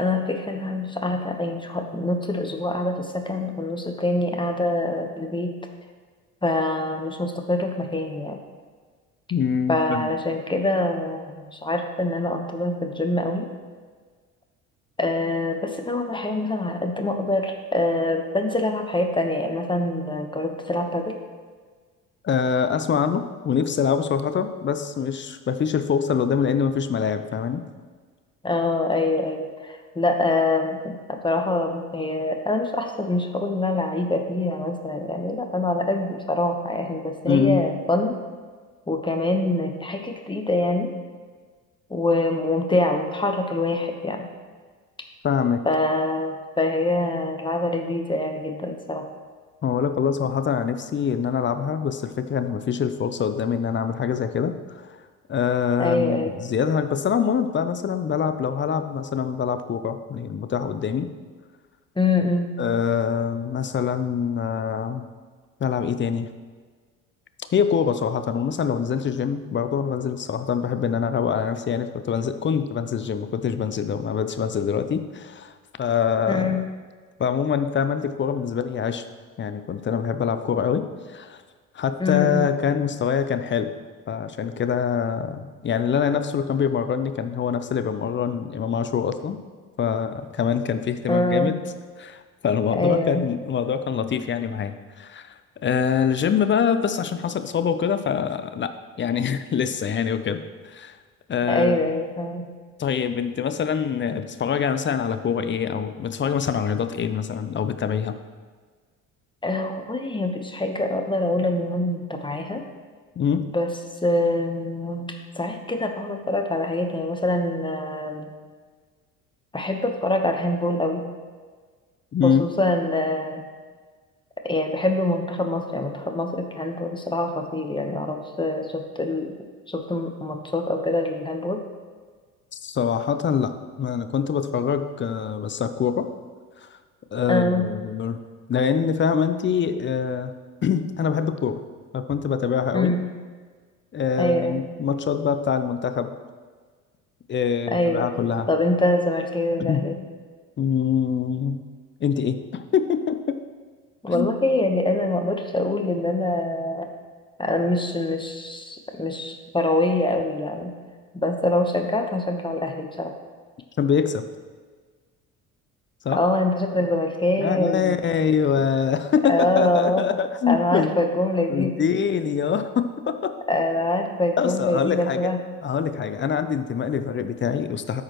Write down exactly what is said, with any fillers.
أنا فكرة مش قاعدة أي مش ه- نص الأسبوع قاعدة في السكن والنص التاني قاعدة في البيت، فمش مستقرة في مكان يعني. امم فعلشان كده مش عارفة إن أنا أنتظم في الجيم أوي. أه بس لو بحاول مثلا على قد ما أقدر أه بنزل ألعب حاجات تانية، يعني مثلا جربت تلعب بادل. آه، اسمع عنه ونفسي العبه صراحه، بس مش مفيش الفرصه اللي قدامي لان مفيش ملاعب، فاهماني؟ اه ايوه ايوه. لا آه بصراحة هي أنا مش أحسن، مش هقول إن أنا لعيبة فيها مثلا يعني، لا أنا على قد بصراحة يعني، بس هي امم فن وكمان في حاجة جديدة يعني، وممتعة وتحرك الواحد يعني. ف... فاهمك. فهي لعبة لذيذة يعني جدا الصراحة. هو لك والله صراحه انا نفسي ان انا العبها، بس الفكره ان مفيش الفرصه قدامي ان انا اعمل حاجه زي كده. آه أيوه أيوه. زياده هيك، بس انا عموما بقى مثلا بلعب، لو هلعب مثلا بلعب كوره يعني المتاح قدامي. أمم. آه مثلا آه بلعب ايه تاني؟ هي كورة صراحة. ومثلا لو نزلت الجيم برضه بنزل صراحة، بحب إن أنا أروق على نفسي يعني. كنت بنزل كنت بنزل الجيم، ما كنتش بنزل لو ما بقتش بنزل دلوقتي. ف... أمم. فعموما فاهم أنت، الكورة بالنسبة لي هي عشق يعني. كنت أنا بحب ألعب كورة أوي، حتى أمم. كان مستواي كان حلو. فعشان كده يعني اللي أنا نفسه اللي كان بيمرني كان هو نفس اللي بيمرن إمام عاشور أصلا، فكمان كان فيه اهتمام جامد. آه. فالموضوع أيوه كان أيوه. الموضوع كان لطيف يعني معايا. آه الجيم بقى بس عشان حصل إصابة وكده فلا يعني لسه يعني وكده. أيوه آه أيوه فاهمة. طيب انت مثلا بتتفرجي مثلا على كورة ايه، او بتتفرجي مثلا على رياضات ايه مثلا او بتتابعيها؟ آه، والله هي مفيش حاجة أقدر أقول إن أنا متابعاها، امم بس آم، ساعات كده بقعد اتفرج على حاجات يعني مثلا آم، بحب اتفرج على الهاندبول قوي، امم خصوصا آم، يعني بحب منتخب مصر، يعني منتخب مصر في الهاندبول الصراحة خطير يعني. معرفش شفت ال... شفت ماتشات أو كده للهاندبول. صراحة لا، انا كنت بتفرج آه، بس على الكورة. آه. آه لان فاهم انت، آه انا بحب الكورة فكنت بتابعها قوي. أمم. أيوه آه أيوه. ماتشات بقى بتاع المنتخب، آه بتابعها أيوه كلها. طب أنت زملكاوي ولا أهلاوي؟ مم، انت ايه؟ والله يعني أنا ما أقدرش أقول إن أنا أنا مش مش مش كروية أوي يعني، بس لو شجعت هشجع الأهلي بصراحة. كان بيكسب صح؟ اه انت شكلك زملكاوي. ايوه اه انا عارفة الجملة دي. اديني اه. انا عارفة بص الجملة هقول دي لك لو حاجه، سمحت. هقول لك حاجه انا عندي انتماء للفريق بتاعي، استحق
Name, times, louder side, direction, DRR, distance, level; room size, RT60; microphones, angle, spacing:
voice 1, 0.0-5.5 6.4-8.4 9.7-13.5 15.0-21.1 28.4-38.2 38.9-40.9 41.9-44.3 45.7-49.1 55.8-56.3 62.0-62.5 76.3-76.6 82.0-82.5 91.1-91.5 92.8-93.2 101.5-102.5 109.4-112.6 113.5-113.7 114.0-115.1 115.3-118.3 119.5-121.0 122.2-123.4 124.4-129.3 129.7-131.6 137.3-137.7 142.7-143.0 144.2-144.6 147.7-148.1 148.5-150.0 154.0-156.9 157.4-160.7 161.1-163.1 166.2-168.0 169.3-170.1 170.5-171.7 173.5-175.4, left 2 dB, 10° left, 4 dB, 1.0 m, -24 dB
voice 2, 9.3-10.1 22.2-27.6 37.2-37.7 45.2-45.6 49.6-55.0 55.3-61.1 62.6-65.1 65.6-66.3 67.5-75.5 75.8-76.6 77.2-79.0 79.4-81.4 81.7-83.7 84.1-89.4 89.8-91.5 92.0-98.7 99.0-101.0 101.3-101.8 102.8-108.2 113.2-113.5 122.1-122.4 132.5-133.5 133.8-136.1 136.6-136.8 137.1-138.2 138.5-140.3 140.6-141.6 141.9-142.9 143.9-146.1 147.3-148.5 149.7-149.8 150.6-151.6 152.0-153.4 154.1-154.3 163.8-164.3 166.0-166.2 167.4-170.9 171.5-173.4 174.4-175.3 175.6-178.0, left 7 dB, 30° left, 10 dB, 0.6 m, -24 dB
12.5 x 4.8 x 3.1 m, 1.5 s
hypercardioid pair, 60°, 42 cm